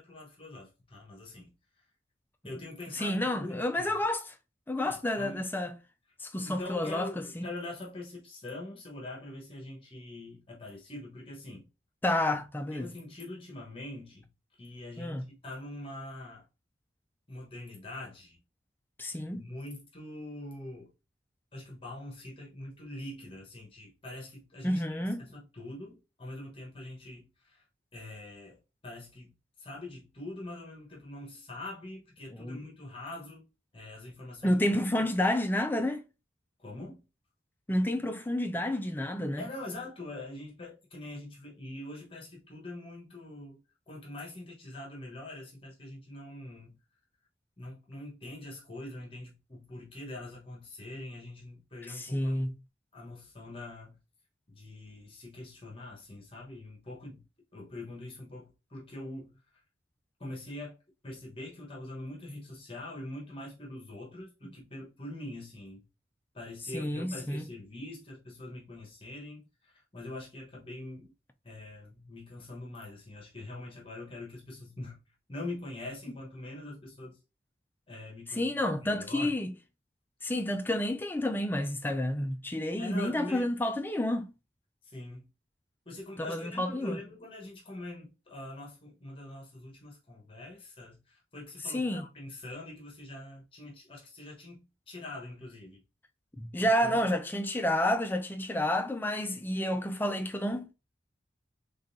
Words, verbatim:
pro lado filosófico, tá? Mas assim, eu tenho pensado... Sim, não, eu, mas eu gosto. Eu gosto da, da, dessa discussão então, filosófica, eu assim. Eu quero olhar sua percepção, seu olhar, pra ver se a gente é parecido, porque assim... Tá, tá bem. Tem sentido ultimamente que a gente hum. tá numa modernidade Sim. muito... Acho que o balance tá muito líquida, assim, de, parece que a gente uhum. tem acesso a tudo, ao mesmo tempo a gente é, parece que sabe de tudo, mas ao mesmo tempo não sabe, porque tudo é muito raso, é, as informações... Não tem profundidade de nada, né? Como? Não tem profundidade de nada, né? É, não, exato, a gente, que nem a gente vê, e hoje parece que tudo é muito... Quanto mais sintetizado, melhor, assim, parece que a gente não... Não, não entende as coisas, não entende o porquê delas acontecerem, a gente perdeu um Sim. pouco a, a noção da, de se questionar, assim, sabe? Um pouco, eu pergunto isso um pouco porque eu comecei a perceber que eu estava usando muito rede social e muito mais pelos outros do que por, por mim, assim. Parecia, sim, eu parecia sim. ser visto, as pessoas me conhecerem, mas eu acho que acabei é, me cansando mais, assim. Eu acho que realmente agora eu quero que as pessoas não me conhecem, quanto menos as pessoas... É, sim, não, tanto que sim, tanto que eu nem tenho também mais Instagram, tirei é, e nem tá fazendo falta nenhuma. Sim. Você não tá fazendo falta nenhuma. Eu lembro quando a gente comentou, a nossa, uma das nossas últimas conversas, foi que você falou sim. que estava pensando e que você já tinha, acho que você já tinha tirado, inclusive. Já, não, já tinha tirado, já tinha tirado, mas, e é o que eu falei que eu não,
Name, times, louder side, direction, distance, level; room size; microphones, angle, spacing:
voice 1, 0.0-1.5 2.4-4.0 4.8-5.4 6.4-11.7 12.3-12.4 12.7-14.3 14.6-16.5 17.3-18.4 19.3-20.9 21.5-27.6 27.9-33.5 33.7-34.6 35.0-35.1 36.6-37.0 39.4-43.6 43.9-46.8 47.6-52.5 52.9-54.0 54.5-57.2 57.5-59.3 60.2-60.8 61.0-65.8 66.3-71.1 71.4-75.0 75.3-77.2 77.9-79.4 82.8-83.5 84.8-85.2 85.8-94.6 94.9-95.8 96.8-97.0, left 1 dB, 30° left, 1.2 m, -44 dB
voice 2, 3.0-4.3 4.7-5.8 6.2-7.5 12.0-12.9 15.0-15.2 19.0-19.5 24.6-25.2 32.4-32.6 34.4-36.0 37.7-39.5 51.9-52.5 66.7-67.5 78.3-79.5 80.2-84.3 86.2-87.0 91.7-92.1 96.4-100.7, left 1 dB, 10° left, 0.4 m, -30 dB
3.8 x 3.6 x 2.6 m
head